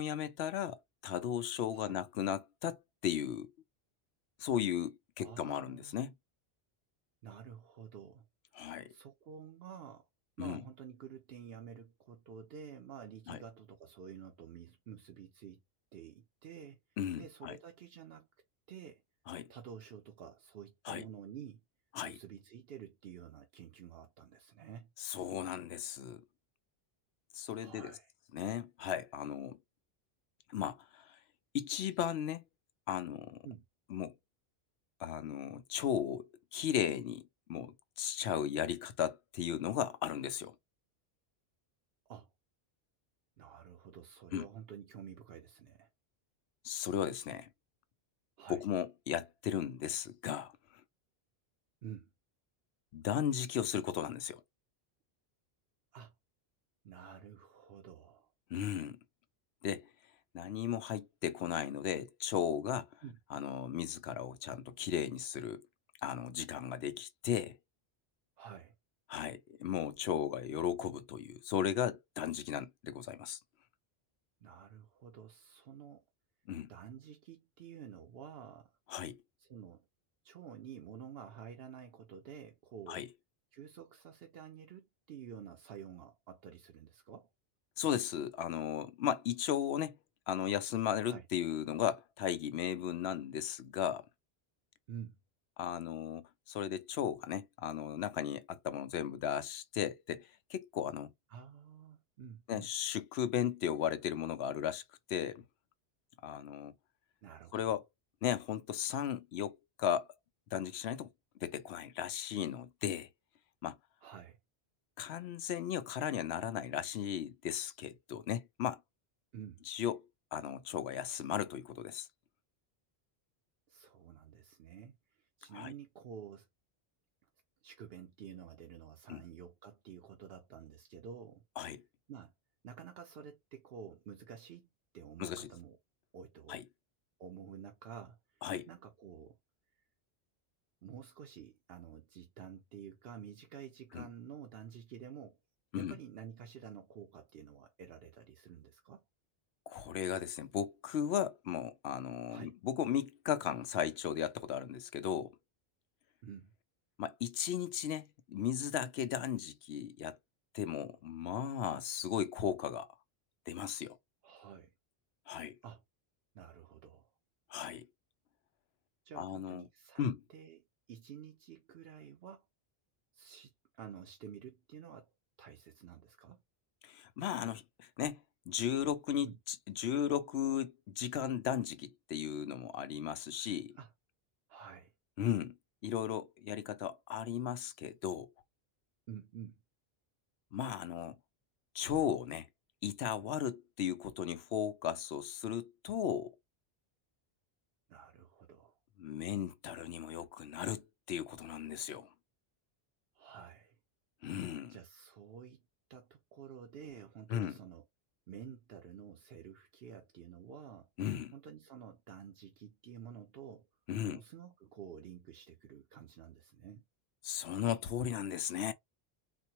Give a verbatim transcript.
やめたら、多動症がなくなったっていう、そういう結果もあるんですああ、ね。なるほど。はい。そこが、まあ、うん。本当にグルテンやめることで、まあ、はい。力学とかそういうのとみ結びついていて、で、うん。それはい。だけじゃなくて、はい。多動症とかそういったもはい。のにはい。結びついてるっていうような研究があったんですね。そうなんです。それでですはい。ね、はい、あの、まあ、一番ね、あの、うん。もう、あの、腸をきれいにもうしちゃうやり方っていうのがあるんですよ。あ、なるほど。それはうん。本当に興味深いですね。それはですね、はい。僕もやってるんですが、うん。断食をすることなんですよ。あ、なるほど。うん。で、何も入ってこないので、腸が、うん。あの、自らをちゃんときれいにする、あの、時間ができて、はい。はい、もう腸が喜ぶという、それが断食なんでございます。なるほど。そのうん。断食っていうのは、はい。その腸に物が入らないことで、こうはい。休息させてあげるっていうような作用があったりするんですか？そうです。あの、まあ、胃腸をね、あの、休まるっはい。ていうのが大義名分なんですが、うん。あの、それで腸がね、あの、中にあったものを全部出して、で、結構あの、ああ、うんうね、ん。宿便って呼ばれているものがあるらしくて、あの、なるそれはほど。ね、ほんとさん、よっか断食しないと出てこないらしいので、ま、はい。完全には空にはならないらしいですけどね。ま、うん。一応、あの、腸が休まるということです。そうなんですね。ちなはい。みにこう、宿便っていうのが出るのはうん。さん、よっかっていうことだったんですけど、はい。まあ、なかなかそれってこう難しいって思う難しいです。方も多いとはい。思う中、はい。なんかこう、もう少しあの時短っていうか、短い時うん。間の断食でも、やっぱうん。り何かしらの効果っていうのは得られたりするんですか？これがですね、僕はもう、あの、はい。僕もみっかかん最長でやったことあるんですけど、うん。ま、いちにちね、水だけ断食やっても、まあ、すごい効果が出ますよ。はい。はい。あ、なるほど。はい。じゃあ、あの本当にうん。最低いちにちくらいは、しあの、してみるっていうのは大切なんですか？まあ、あの、ひね、じゅうろくうん。にちじゅうろくじかん断食っていうのもありますし、あ、はい。うん、いろいろやり方ありますけど、うんうん。まあ、あの、腸をね、いたわるっていうことにフォーカスをすると、なるほど。メンタルにも良くなるっていうことなんですよ。はい。うん。じゃあ、そういったところで、本当にそうん。の、メンタルのセルフケアっていうのは、うん。本当にその断食っていうものと、うん。ものすごくこうリンクしてくる感じなんですね。その通りなんですね。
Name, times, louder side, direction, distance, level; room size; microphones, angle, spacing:
voice 1, 0.0-3.5 4.4-6.1 8.6-8.9 10.4-10.6 13.3-13.4 17.0-17.6 19.3-19.5 20.9-21.0 22.0-22.2 25.0-26.2 27.3-27.9 28.3-29.6 30.5-31.2 31.5-32.4 32.9-33.4 33.9-34.1 35.0-40.5 44.3-44.5 46.6-47.5 48.5-50.5 52.9-54.4 58.5-59.0 59.6-59.9 60.3-62.9 63.3-65.6 66.0-67.6 69.1-73.4 76.5-76.7 78.9-79.2 82.9-83.1 87.8-90.0 90.3-94.0 95.6-101.1 102.5-104.8 105.1-105.4 106.2-106.7 107.5-107.8 108.2-110.1 110.5-111.1 111.4-113.1 113.6-113.8 115.0-118.8 119.7-120.0 120.3-122.1 125.5-125.7 129.1-129.2 131.6-131.8 135.2-135.5 136.5-136.6 138.4-138.7 143.9-144.1 145.7-146.0 149.7-155.3 157.0-160.2 160.5-162.9 163.5-164.0 165.3-165.6 167.5-167.9 169.2-169.6 170.0-170.2 176.8-178.2 178.5-183.8 185.2-185.5 185.8-188.3 190.5-191.2 191.7-192.5 192.8-196.3 199.0-202.1 204.2-204.8 207.3-207.6 211.0-211.3 213.9-214.2 217.2-218.7, left 9 dB, 85° left, 0.8 m, -36 dB
voice 2, 5.2-6.0 7.2-8.3 8.9-10.1 10.4-15.6 15.9-16.8 17.2-18.3 18.7-19.0 19.5-21.6 22.0-24.9 27.5-28.1 33.4-33.6 42.1-42.3 43.4-45.9 48.4-48.6 51.8-52.1 55.9-56.1 56.8-58.3 63.0-63.2 68.4-68.7 74.4-76.0 76.7-78.7 79.4-79.9 80.2-83.0 83.5-87.3 91.0-91.3 94.9-95.2 101.3-102.7 107.2-107.8 114.0-114.4 119.3-119.6 123.7-126.5 127.6-131.4 132.1-132.3 132.6-135.8 136.1-136.6 137.2-139.4 140.8-145.4 145.8-149.0 152.3-152.5 156.2-156.5 164.2-164.7 165.6-165.8 166.3-167.1 169.0-172.5 173.1-175.1 175.4-176.4 179.2-179.4 183.8-183.9 184.5-184.9 189.1-189.6 197.9-198.8 203.1-203.8 204.7-205.6 205.9-207.8 208.3-210.9 211.3-213.7 214.0-216.8, right 8 dB, 70° right, 0.8 m, -50 dB
4.1 x 2.1 x 2.8 m
omnidirectional pair, 1.0 m